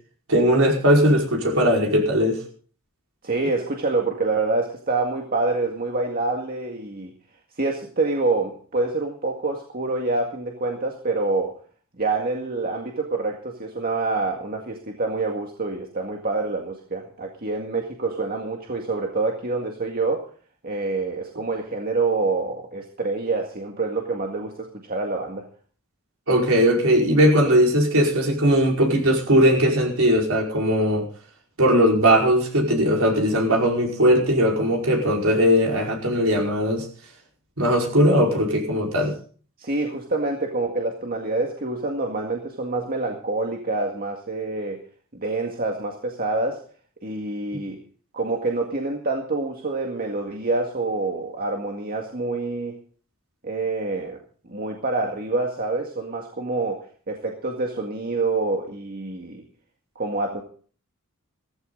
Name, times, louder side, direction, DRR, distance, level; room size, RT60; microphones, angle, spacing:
voice 1, 0.3-2.4 26.3-31.1 31.6-36.9 37.6-39.1, equal, 70° right, 0 dB, 5.0 m, -19 dB
voice 2, 3.2-7.1 7.6-11.5 12.0-20.3 20.6-25.5 39.6-44.8 45.1-46.6 47.0-47.8 48.1-52.8 53.4-54.2 54.5-59.4 60.0-60.4, right 3 dB, 45° right, 1 dB, 2.0 m, -26 dB
15.5 x 15.0 x 3.9 m, 0.43 s
head